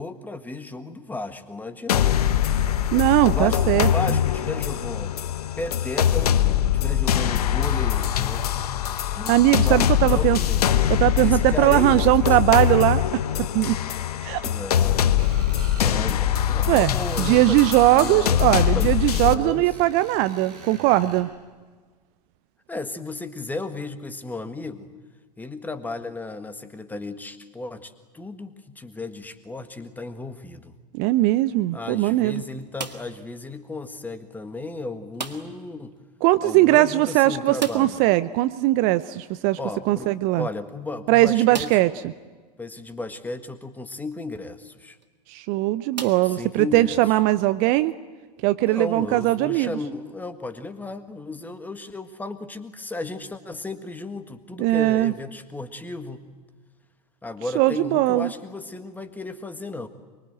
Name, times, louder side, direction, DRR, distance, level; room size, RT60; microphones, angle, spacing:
voice 1, 0.0-2.3 3.3-8.5 9.1-10.9 11.2-12.5 14.4-15.1 15.8-19.7 22.7-24.9 25.4-30.7 31.7-36.0 36.4-38.0 39.6-41.8 42.6-45.0 46.2-47.0 48.6-56.3 57.2-59.9, left 2 dB, 10° left, 9 dB, 1.7 m, -34 dB
sound 1, 1.9-19.3, left 10 dB, 65° left, 1.1 m, -23 dB
voice 2, 2.9-3.9 9.3-10.4 11.0-13.0 13.4-13.8 14.2-14.5 16.7-16.9 17.2-21.3 30.9-32.4 36.2-39.6 39.9-40.5 41.1-41.9 45.3-47.9 48.4-49.7 54.6-55.1 57.5-58.3, right 17 dB, 40° right, 14 dB, 0.7 m, -20 dB
Screech, 15.2-16.0 17.1-21.2, right 4 dB, 70° right, 7.0 m, -44 dB
sound 2, 32.7-33.3 35.1-35.7 36.0-36.1 36.4-36.5 37.5-38.1 39.9-40.0 40.6-40.7 41.5-42.0 42.7-42.8 44.8-45.0 45.9-46.8, right 3 dB, 85° right, 1.8 m, -37 dB
24.0 x 24.0 x 9.2 m, 1.4 s
figure-of-eight pair, 90°, 21 cm